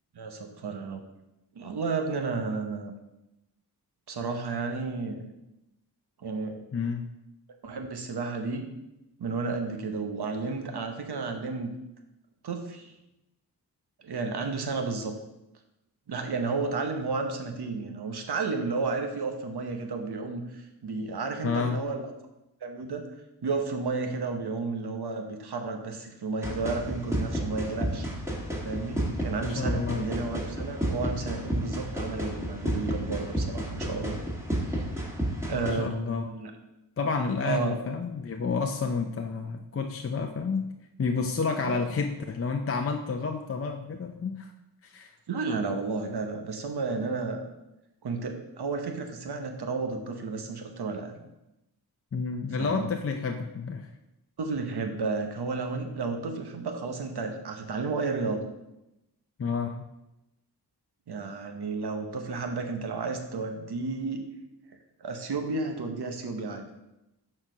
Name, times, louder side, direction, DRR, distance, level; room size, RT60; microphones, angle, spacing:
voice 1, 0.1-1.0 1.5-2.9 4.1-5.2 6.2-6.6 7.6-8.7 9.2-11.7 12.4-12.9 14.0-15.1 16.1-22.0 22.6-23.0 23.4-28.1 28.6-34.2 34.7-34.8 35.4-36.5 37.4-37.8 41.6-41.8 45.3-47.5 48.0-51.2 52.6-52.9 54.4-58.4 61.1-64.2 65.0-66.6, right 4 dB, 75° right, 5 dB, 1.0 m, -32 dB
voice 2, 6.7-7.1 21.4-21.8 29.4-30.3 35.5-36.3 37.0-40.7 41.0-44.5 44.8-45.1 52.1-53.9 59.4-59.9, left 5 dB, 35° left, 4 dB, 0.5 m, -30 dB
sound 1, 26.4-35.7, right 1 dB, 5° right, 1.8 m, -31 dB
6.3 x 4.3 x 5.0 m, 0.92 s
cardioid pair, 55°, 40 cm